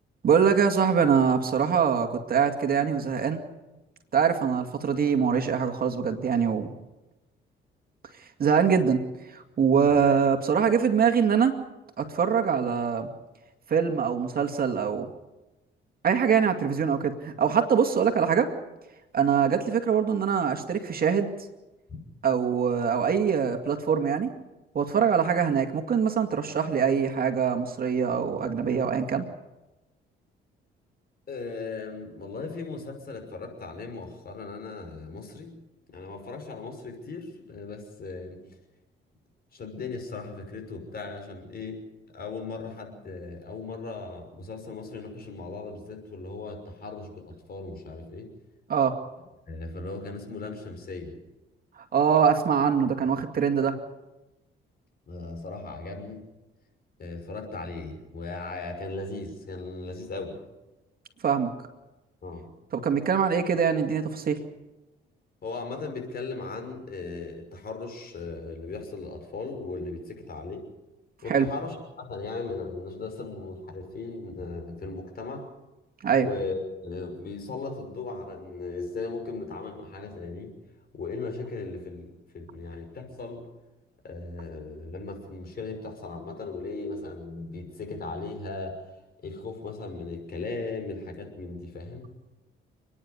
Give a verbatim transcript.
بقول لك يا صاحبي، انا بصراحه كنت قاعد كده يعني وزهقان. انت عارف انا الفتره دي ما وريش اي حاجه خالص بجد يعني، وزهقان جدا. وبصراحه جه في دماغي ان انا اتفرج على فيلم او مسلسل او اي حاجه يعني على التلفزيون او كده، او حتى بص اقول لك على حاجه. انا جات لي فكره برضو ان انا اشترك في شاهد او او اي بلاتفورم يعني، واتفرج على حاجه هناك. ممكن مثلا ترشح لي اي حاجه مصريه او اجنبيه او ايا كان؟ أم، والله في مسلسل اتفرجت عليه مؤخرا انا مصري. انا ما بتفرجش على مصري كتير، أه، بس أه، شدني الصراحه فكرته بتاعي عشان ايه. اول مره حد أه، اول مره مسلسل مصري يناقش الموضوع ده بالذات، واللي هو التحرش بالاطفال ومش عارف ايه. اه. أه، فاللي هو كان اسمه لام شمسيه. اه اسمع عنه، ده كان واخد ترند ده. أه، صراحه عجبني. أه، اتفرجت عليه وكان لذيذ، كان لذيذ قوي. فاهمك. اه. طب كان بيتكلم عن ايه كده يعني؟ اديني تفاصيل. هو عامة بيتكلم عن آه، التحرش آه، اللي بيحصل للأطفال واللي بيتسكت عليه. حلو. والتحرش عامة يعني من من الناس المنحرفين آه، في المجتمع. ايوه. وبيسلط الضوء على إن إزاي ممكن نتعامل مع حاجة زي دي، وإيه المشاكل اللي في ال... في ال... يعني بتحصل آه، لما في المشكلة دي بتحصل عامة، وليه مثلا بيتسكت عليها. الخوف مثلا من الكلام، الحاجات من دي، فاهم؟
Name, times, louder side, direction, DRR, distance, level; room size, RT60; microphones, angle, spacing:
voice 1, 0.2-3.4 4.1-6.7 8.2-11.5 12.0-13.1 13.7-15.1 16.0-18.5 19.1-21.3 22.2-24.3 24.7-29.3 48.7-49.0 51.8-53.8 61.2-61.5 62.7-64.4 71.3-71.5 76.0-76.3, right 7 dB, 50° right, 5 dB, 2.2 m, -23 dB
voice 2, 31.3-35.5 35.9-38.4 39.5-41.8 42.1-48.3 49.5-51.1 55.1-56.2 57.0-60.4 62.2-62.5 65.4-70.6 71.2-75.5 76.2-80.5 80.9-83.5 84.0-88.8 89.2-92.1, left 3 dB, 50° left, 4 dB, 6.1 m, -37 dB
29.5 x 10.0 x 9.8 m, 1.0 s
cardioid pair, 90°, 20 cm